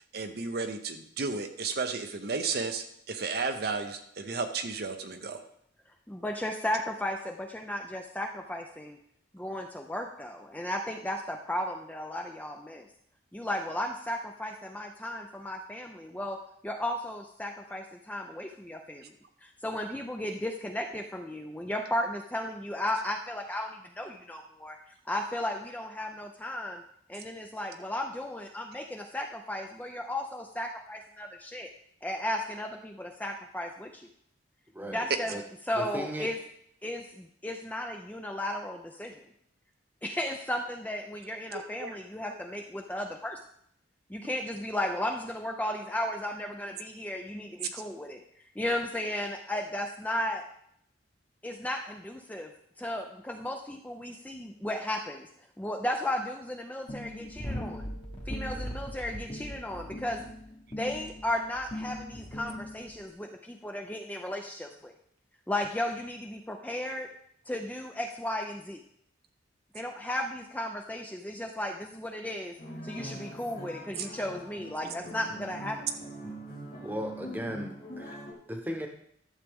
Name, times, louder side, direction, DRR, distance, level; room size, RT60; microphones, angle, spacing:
voice 1, 0.1-5.4 41.5-42.0, right 4 dB, 55° right, 7 dB, 0.7 m, -33 dB
voice 2, 6.1-9.0 9.3-12.9 13.3-16.4 16.6-19.1 19.4-24.8 25.1-26.8 27.1-31.7 32.0-34.1 34.9-35.4 35.7-36.4 36.8-39.2 40.0-43.4 44.1-48.2 48.6-50.4 51.4-52.5 52.8-55.3 55.6-57.9 58.3-60.2 60.7-64.9 65.5-67.1 67.5-68.8 69.7-72.5 72.8-75.8, left 1 dB, 10° left, 3 dB, 0.5 m, -35 dB
voice 3, 34.7-35.4 35.7-36.3 76.8-78.9, equal, 10° right, 4 dB, 1.0 m, -37 dB
sound 1, 56.9-63.1, equal, 30° left, 1.1 m, -39 dB
sound 2, 72.6-78.3, right 1 dB, 45° left, 2.0 m, -43 dB
11.5 x 7.2 x 3.6 m, 0.70 s
head